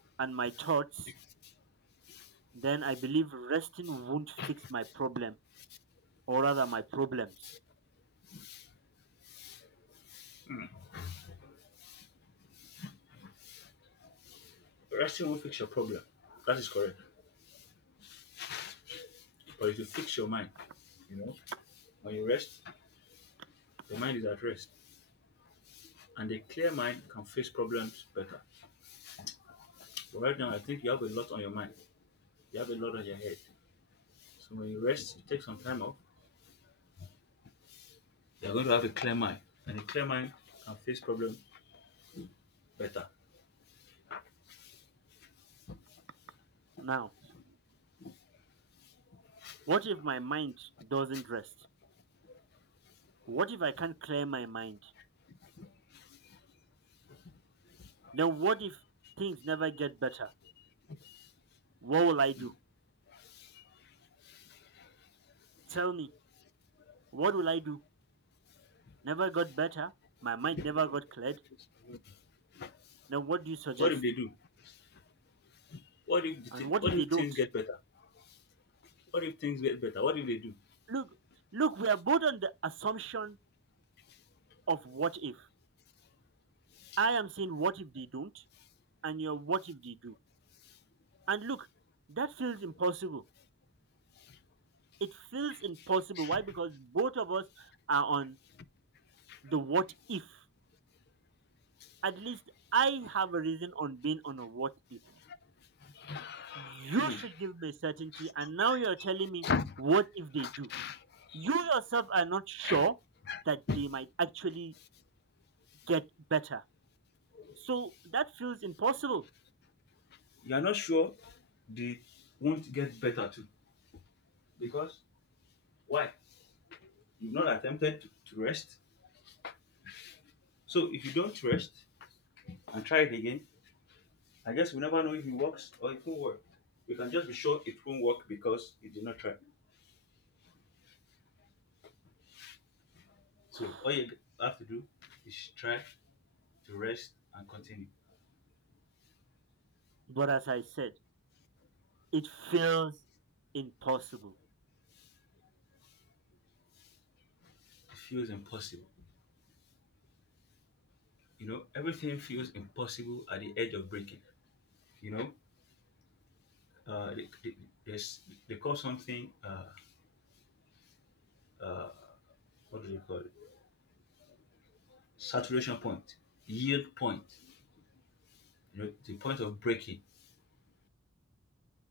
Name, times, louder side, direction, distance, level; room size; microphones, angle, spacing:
voice 1, 0.2-1.1 2.5-5.4 6.3-7.3 46.8-47.1 49.7-51.4 53.3-54.8 58.1-58.8 59.2-60.3 61.8-62.5 65.7-66.1 67.1-67.8 69.0-69.9 70.2-71.4 73.1-73.9 76.5-77.3 80.9-81.1 81.5-83.4 84.7-85.4 87.0-88.3 89.0-90.1 91.3-91.7 92.1-93.2 95.0-97.4 97.9-98.4 99.4-100.3 102.0-102.4 102.7-105.0 106.6-109.5 109.8-110.7 111.3-112.9 113.5-114.7 115.9-116.0 116.3-116.6 117.6-119.2 143.5-143.9 150.1-150.9 152.1-152.9 153.5-154.3, right 5 dB, 70° right, 0.7 m, -32 dB
voice 2, 8.3-8.7 9.3-9.7 10.1-12.1 12.6-13.7 14.0-14.6 14.9-17.1 17.5-17.6 18.0-20.7 21.1-21.4 22.0-22.8 23.9-24.7 25.7-31.8 32.5-33.4 34.4-35.9 37.0-37.1 37.7-38.0 38.4-39.4 39.7-41.4 42.1-42.3 42.8-43.1 44.1-44.2 44.5-44.8 45.7-45.8 46.8-46.9 48.0-48.1 49.4-49.7 52.3-52.4 55.6-56.4 57.1-57.2 57.8-58.2 59.1-59.2 60.9-61.3 63.1-63.6 64.3-64.9 65.7-65.8 66.9-67.0 70.5-70.7 71.8-72.1 72.5-72.7 73.8-74.3 74.6-74.8 75.7-75.8 76.1-77.8 78.2-78.3 79.1-80.6 86.8-87.0 94.3-94.4 96.2-96.4 99.3-99.4 105.3-105.4 105.8-107.2 108.1-108.8 109.4-109.7 110.4-111.5 112.6-112.8 113.3-113.4 113.7-113.8 117.3-117.6 120.4-121.4 121.7-122.0 122.4-123.5 124.6-125.0 125.9-126.1 126.7-126.9 127.2-128.7 129.4-129.5 129.8-130.2 130.7-131.7 132.5-133.5 134.4-136.4 136.9-139.4 142.3-142.6 143.5-144.9 145.3-145.9 146.7-147.9 157.9-158.9 161.4-164.2 165.0-165.3 166.9-167.6 167.9-169.8 171.6-172.1 172.7-173.6 175.2-176.0 176.5-177.5 178.7-180.0, left 4 dB, 55° left, 0.5 m, -36 dB
9.9 x 3.6 x 3.6 m
head